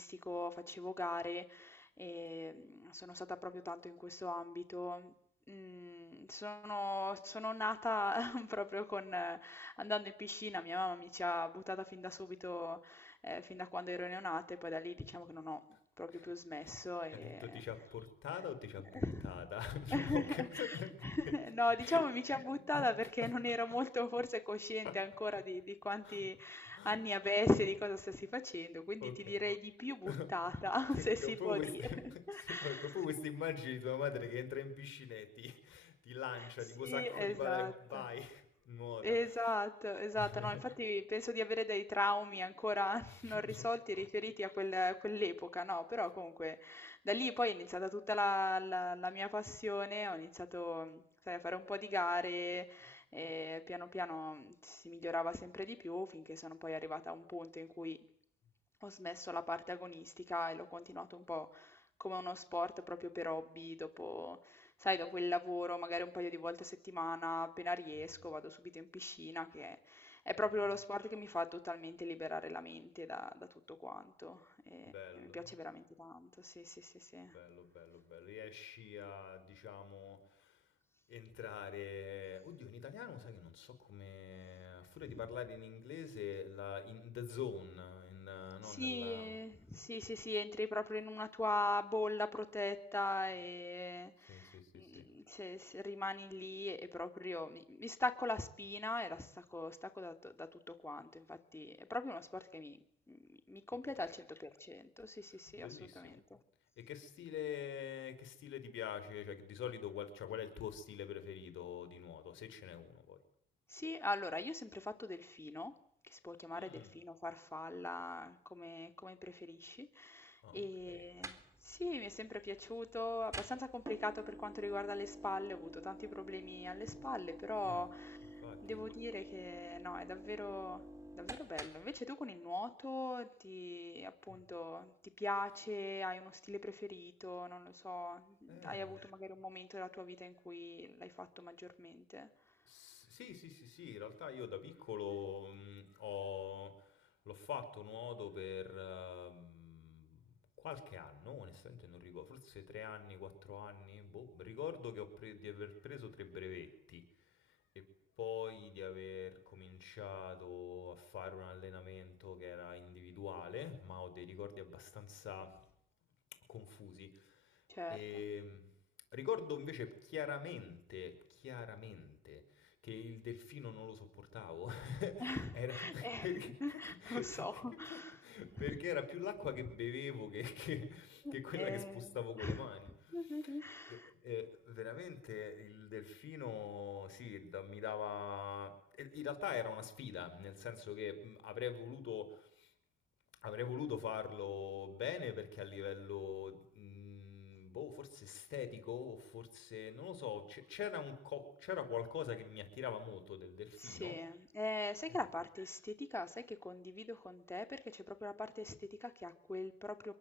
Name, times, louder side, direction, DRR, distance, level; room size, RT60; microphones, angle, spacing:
voice 1, 0.0-5.1 5.5-15.6 16.0-17.6 18.9-19.4 19.9-33.0 36.3-36.5 36.8-38.0 39.0-58.0 58.8-77.4 85.1-85.2 88.6-102.8 103.1-106.4 113.7-115.7 116.0-130.8 131.2-142.3 167.7-168.2 175.2-176.3 176.6-178.1 178.6-178.7 181.2-182.1 182.4-182.6 183.1-184.1 203.8-210.1, left 2 dB, 10° left, 7 dB, 2.9 m, -40 dB
voice 2, 17.1-21.1 21.8-22.0 22.7-22.8 24.8-24.9 26.0-26.3 26.7-27.0 29.0-29.4 30.0-30.3 30.9-39.2 40.2-40.6 43.3-43.6 74.9-75.4 77.3-80.6 81.1-89.3 94.3-95.0 105.5-106.2 106.8-113.2 116.5-116.9 120.4-121.0 127.6-127.9 128.4-128.8 134.3-134.4 138.5-139.0 142.7-150.2 150.6-157.0 157.5-157.6 158.2-165.5 166.5-167.6 167.9-168.7 169.1-183.5 183.9-192.7 193.4-204.2, left 9 dB, 75° left, 10 dB, 5.0 m, -44 dB
sound 1, 120.8-132.0, right 1 dB, 15° right, 3.8 m, -51 dB
27.0 x 23.0 x 7.9 m, 0.67 s
cardioid pair, 90°, 20 cm